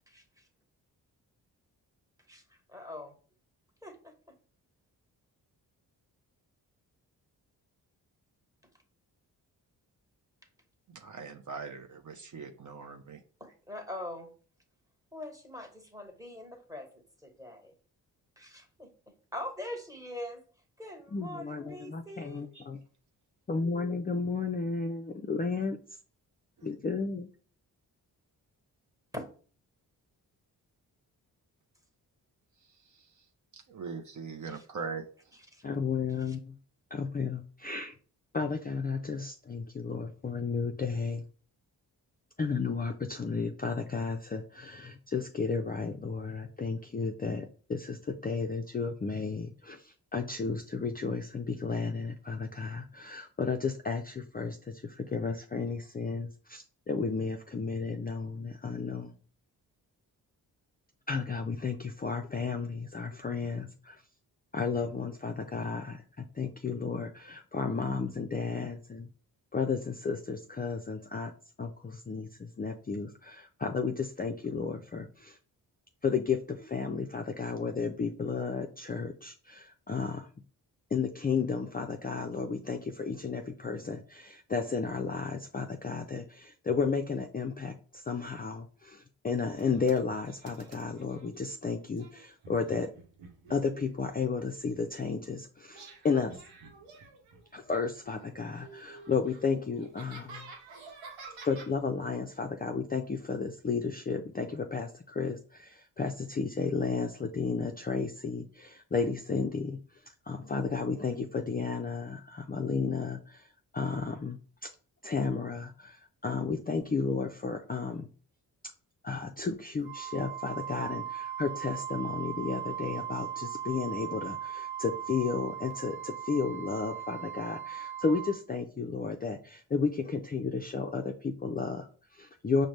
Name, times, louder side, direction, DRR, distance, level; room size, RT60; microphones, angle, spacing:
voice 1, 0.1-0.5 2.3-3.1 3.8-4.3 13.4-14.3 15.1-17.7 18.4-20.4 20.8-22.5 29.1-29.3 34.5-34.6 35.3-35.6 36.2-36.4, left 1 dB, 10° right, 5 dB, 1.2 m, -43 dB
voice 2, 10.9-13.2 22.5-22.6 32.7-33.3 33.5-35.1, right 5 dB, 45° right, 3 dB, 0.6 m, -41 dB
voice 3, 21.1-22.8 23.5-25.8 26.6-27.3 35.6-36.5 36.9-37.9 38.3-41.2 42.4-59.1 61.1-64.0 64.5-66.0 66.3-69.1 69.5-71.3 71.6-75.4 76.0-80.3 80.9-92.9 93.5-96.4 97.5-100.5 101.4-109.8 110.3-114.4 114.6-114.7 115.0-118.1 119.0-132.7, left 5 dB, 20° left, 4 dB, 0.4 m, -33 dB
sound 1, 89.5-91.3 92.0-95.3 95.7-97.8 98.0-101.7, right 4 dB, 85° right, 0.9 m, -51 dB
Wind instrument woodwind instrument, 119.8-128.4, right 10 dB, 25° right, 1.1 m, -38 dB
5.0 x 2.2 x 3.1 m, 0.41 s
supercardioid pair, 40°, 43 cm